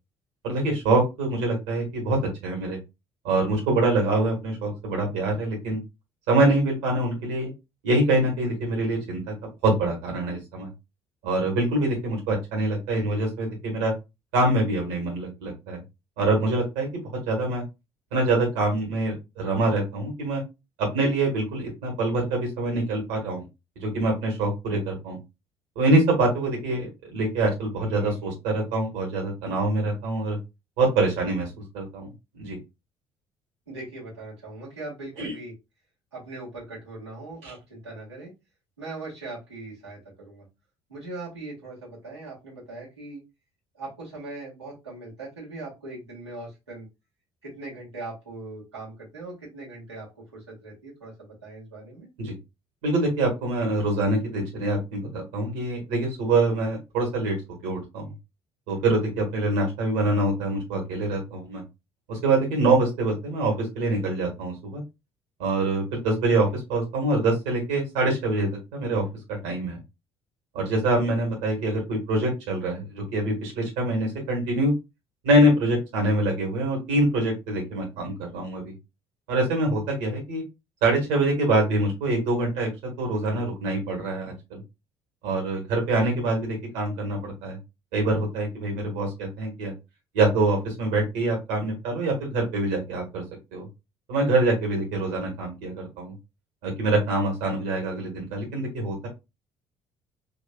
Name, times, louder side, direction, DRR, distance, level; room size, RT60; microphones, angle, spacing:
voice 1, 0.4-2.8 3.2-5.8 6.3-7.5 7.8-9.3 9.6-10.7 11.2-13.9 14.3-15.8 16.2-17.6 18.1-20.4 20.8-23.4 23.8-25.2 25.7-30.4 30.8-32.1 32.3-32.6 35.2-35.3 37.4-37.5 52.2-52.3 52.8-57.3 57.6-58.1 58.7-61.6 62.1-64.8 65.4-69.1 69.4-69.8 70.5-74.7 75.2-78.7 79.3-80.4 80.8-82.7 83.0-84.6 85.2-87.6 87.9-89.7 90.1-93.2 93.5-93.7 94.1-96.1 96.6-99.1, right 2 dB, 65° right, 0 dB, 1.8 m, -25 dB
voice 2, 33.7-35.5 36.1-38.3 38.8-40.4 40.9-43.2 43.7-46.9 47.4-50.1 50.3-52.1, right 2 dB, 85° right, -7 dB, 2.0 m, -40 dB
5.6 x 3.0 x 2.4 m, 0.24 s
figure-of-eight pair, 50°, 14 cm